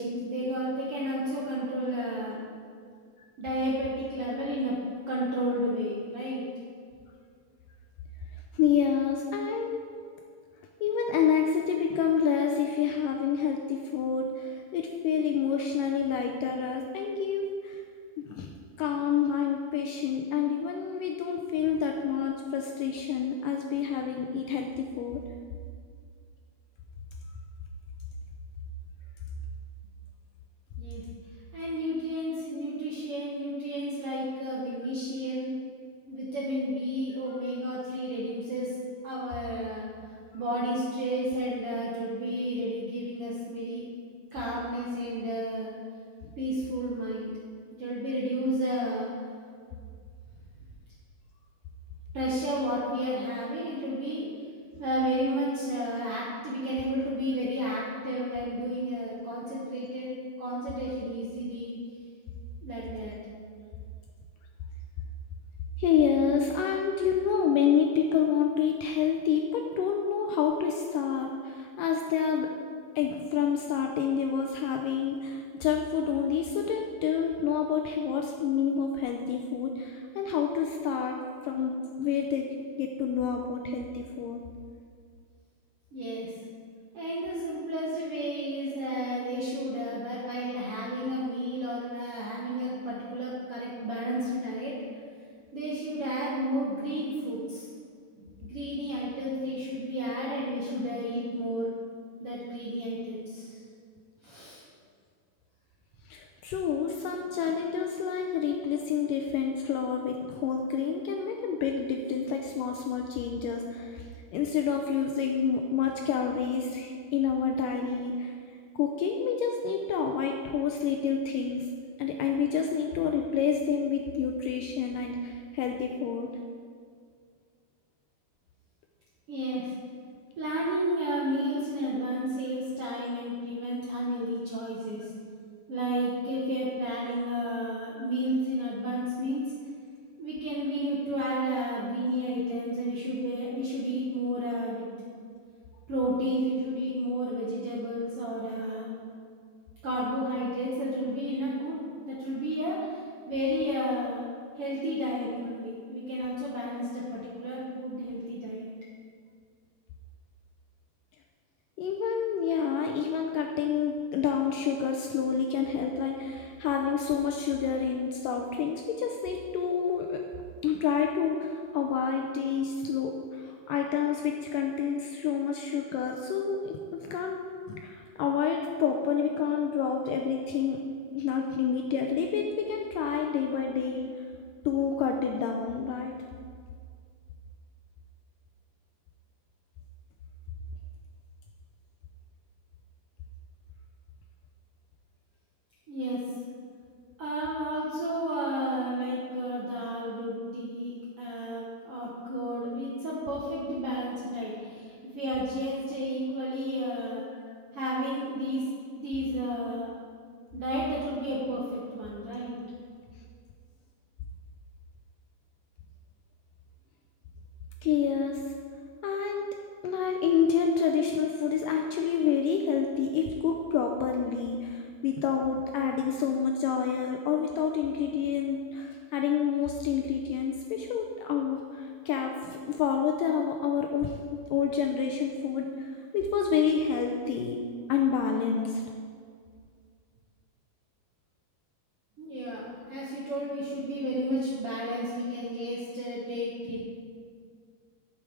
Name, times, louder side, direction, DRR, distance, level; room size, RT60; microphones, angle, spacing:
voice 1, 0.0-2.4 3.4-4.7 5.1-6.5 30.8-31.0 31.5-35.5 36.1-38.7 39.0-43.8 44.3-45.7 46.4-47.3 47.8-49.2 52.1-54.4 54.8-61.7 62.6-63.1 85.9-86.3 86.9-94.7 95.5-97.7 98.2-101.7 102.2-103.6 104.2-104.6 129.3-129.7 130.4-135.1 135.7-139.5 140.2-144.8 145.9-148.9 149.8-154.3 154.6-158.7 195.9-196.2 197.2-207.2 207.7-208.6 209.0-209.9 210.5-212.6 242.2-246.8, equal, 70° right, -5 dB, 1.4 m, -32 dB
voice 2, 8.5-9.8 10.8-17.8 18.2-18.5 18.8-25.2 37.3-37.5 65.8-72.5 73.0-82.5 82.8-84.4 106.1-114.1 114.3-118.3 118.8-121.7 122.0-126.3 161.8-170.2 170.6-180.8 181.1-184.1 184.7-186.2 207.1-207.2 207.5-207.6 217.8-218.4 219.0-219.5 219.8-234.1 234.5-237.6 237.9-238.8, left 7 dB, 85° left, 3 dB, 2.0 m, -28 dB
11.0 x 7.1 x 4.7 m, 2.1 s
omnidirectional pair, 4.3 m